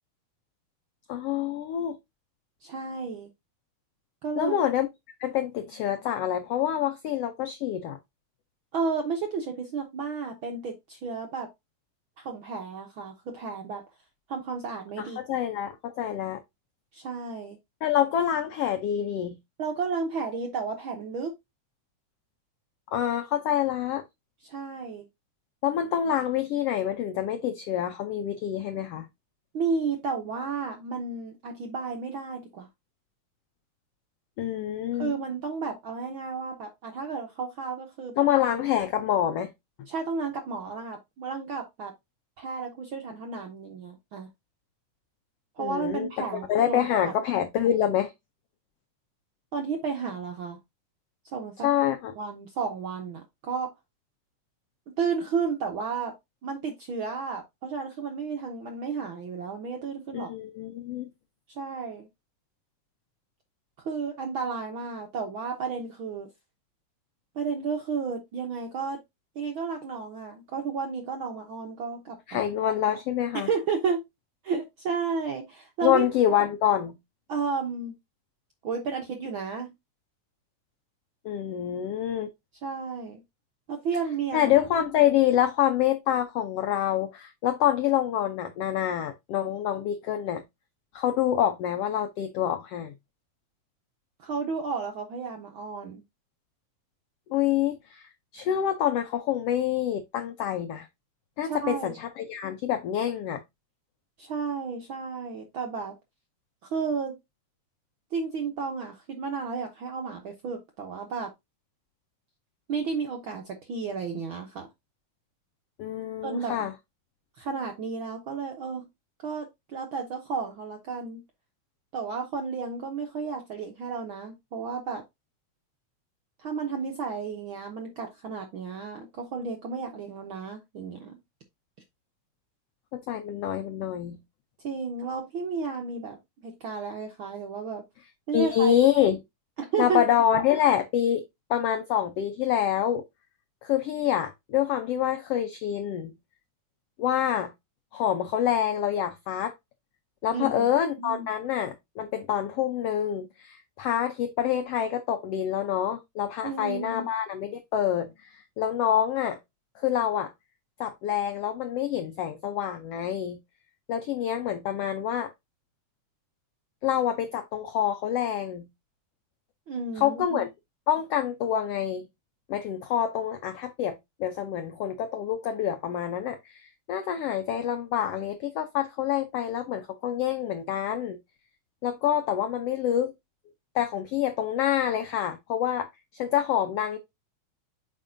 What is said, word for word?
อ๋อ ใช่ ก็เแลล้วหมย อเนี่ยมันเป็นติดเชื้อจากอะไร เพราะว่าวัคซีนเราก็ฉีดอะ เออไม่ใช่ติดเชื้อพิษสุนัขบ้าเป็นติดเชื้อแบบของแผลอะค่ะคือแผลแบบทำความสะอาดไม่อ่ะดี เข้าใจแล้ว เข้าใจแล้ว ใช่ แต่เราก็ล้างแผลดีนี่ เราก็ล้างแผลดีแต่ว่าแผลมันลึก อ่า เข้าใจแล้ว ใช่ แล้วมันต้องล้างวิธีไหนมันถึงจะไม่ติดเชื้อ เขามีวิธีให้ไหมคะ? มีแต่ว่ามันอธิบายไม่ได้ดีกว่า อืคือม มันต้องแบบเอาง่าย ๆ ว่าแบบ อ่า ถ้าเกิดคร่าว ๆ ก็คือตแ้บบ องมาล้างแผลกับหมอไหม? ใช่ต้องล้างกับหมอล้างกับ ล้างกับแบบแพทย์และผู้เชี่ยวชาญเท่านั้น อย่างเงี้ย อา เพราะว่ามันอืม แตเป็นแผ่กว่าจะได้ไปหา ก็แผลตื้นแล้วไหม? ตอนที่ไปหาเหรอคะ? ส่งใสชั่ก ค่ะ วัน สอง วันน่ะ ก็ ตื้นขึ้น แต่ว่ามันติดเชื้ออะ เพราะฉะนั้นคือมันไม่มีทาง มันไม่หายอยู่แล้ว มันไม่ได้ตื้นขึ้นอืหรอก ม ใช่ คืออันตรายมาก แต่ว่าประเด็นคือ ประเด็นก็คือยังไงก็ ยังไงก็รักน้องอะ ก็ทุกวันนี้ก็น้องมาอ้อนก็กลับไป หายงอนแล้วใช่ไหมคะ? ใช่ เราไมงอน่ กี่วันก่อน? เอ่อ โอ๊ย เป็นอาทิตย์อยู่นะ อืม ใช่ แล้วพี่ยังมีแตอ่ะไร ด้วยความใจดีและความเมตตาของเรา แล้วตอนที่เรางอนน่ะ นานาอะ น้อง น้องบีเกิลน่ะ เขาดูออกไหมว่าเราตีตัวออกห่าง? เขาดูออกแล้วเขาพยายามมาอ้อน อุ๊ย เชื่อว่าตอนนั้นเขาคงไม่ตั้งใจนะ น่าใชจะเป็นสัญ่ ชาตญาณที่แบบแง่งอะ ใช่ ๆ แต่แบบ คือ จริง ๆ ตองอะคิดมานานแล้วอยากให้เอาหมาไปฝึก แต่ว่าแบบ ไม่ได้มีโอกาสสักที อะไรอย่างเงี้ยค่ะ อืม คจนแบบ่ะ ขนาดนี้แล้วก็เลย เออ ก็แล้วแต่เจ้าของเขาแล้วกัน แต่ว่าคนเลี้ยงก็ไม่ค่อยอยากจะเลี้ยงให้เรานะ เพราะว่าแบบ ถ้ามันทำนิสัยอย่างเงี้ย มันกัดขนาดเนี้ย ก็คนเลี้ยงก็ไม่อยากเลี้ยงแล้วนะ อย่างเงี้ย เข้าใจ มันนอย มันนอย จริง แล้วพี่เมียมีแบบเหตุการณ์อะไรคล้าย ๆ หรือว่าแบบ ไม่มใช่คล้าย ี Labrador นี่แหละ ปี ประมาณ สอง ปีที่แล้ว คือพี่อะด้วยความที่ว่าเคยชิน ว่าหอมเขาแรง เราอยากฟัด แล้วเผอิอืม ญตอนนั้นน่ะ มันเป็นตอนทุ่มหนึ่ง พระอาทิตย์ประเทศไทยก็ตกดินแล้วเนาะ แล้วพระ อืไฟหน้าบ้าม นอะไม่ได้เปิด แล้วน้องอะ คือเราอะจับแรงแล้วมันไม่เห็นแสงสว่างไง แล้วทีเนี้ยเหมือนประมาณว่า เราอะไปจับตรงคอเขาแรง อืเขาก็เหมือนม ป้องกันตัวไง หมายถึงคอตรง อะ ถ้าเปรียบ เปรียบเสมือนคนก็ตรงลูกกระเดือก ประมาณนั้นน่ะ น่าจะหายใจลำบาก อะไรเงี้ย พี่ก็ฟัดเขาแรงไป แล้วเหมือนเขาก็แง่งเหมือนกัน แล้วก็ แต่ว่ามันไม่ลึก แต่ของพี่อะตรงหน้าเลยค่ะ เพราะว่าฉันจะหอมนาง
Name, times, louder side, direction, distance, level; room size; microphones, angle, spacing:
voice 1, 1.1-2.0 4.4-4.9 5.2-8.0 15.0-16.4 17.8-19.4 22.9-24.0 25.6-29.1 34.4-35.1 38.2-39.5 45.6-48.1 51.6-52.1 60.1-61.1 72.3-73.5 75.8-77.0 81.2-82.3 84.3-90.4 90.9-92.9 97.3-100.9 101.4-103.4 115.8-116.7 132.9-134.2 138.3-139.2 139.8-141.2 141.5-143.0 143.6-146.1 147.0-147.5 147.9-149.5 150.2-159.4 159.8-160.3 160.8-163.4 163.9-165.3 166.8-168.7 170.0-170.5 170.9-172.0 172.5-181.2 181.8-183.1 183.7-187.0, left 10 dB, 80° left, 1.3 m, -26 dB
voice 2, 2.6-3.3 4.2-4.6 8.7-11.5 12.2-13.8 14.3-15.2 16.9-17.6 19.6-21.3 24.4-25.0 29.5-32.7 35.0-38.2 39.9-41.9 42.4-44.3 45.6-47.1 49.5-50.6 51.3-51.7 52.2-53.7 55.0-56.1 56.4-60.3 61.6-62.1 63.8-66.3 67.3-69.0 69.3-72.5 73.3-74.0 74.4-76.5 77.3-77.9 78.6-79.7 82.6-83.2 83.7-84.5 94.2-96.0 101.4-101.9 104.2-105.9 106.6-107.1 108.1-111.3 112.7-114.7 116.2-116.7 117.4-118.9 119.2-121.2 121.9-125.0 126.4-131.2 134.6-136.2 136.4-137.8 138.3-138.9 139.6-140.0 150.3-151.3 156.4-157.1 169.7-170.4, right 5 dB, 70° right, 1.2 m, -32 dB
8.6 x 4.6 x 2.6 m
omnidirectional pair, 3.5 m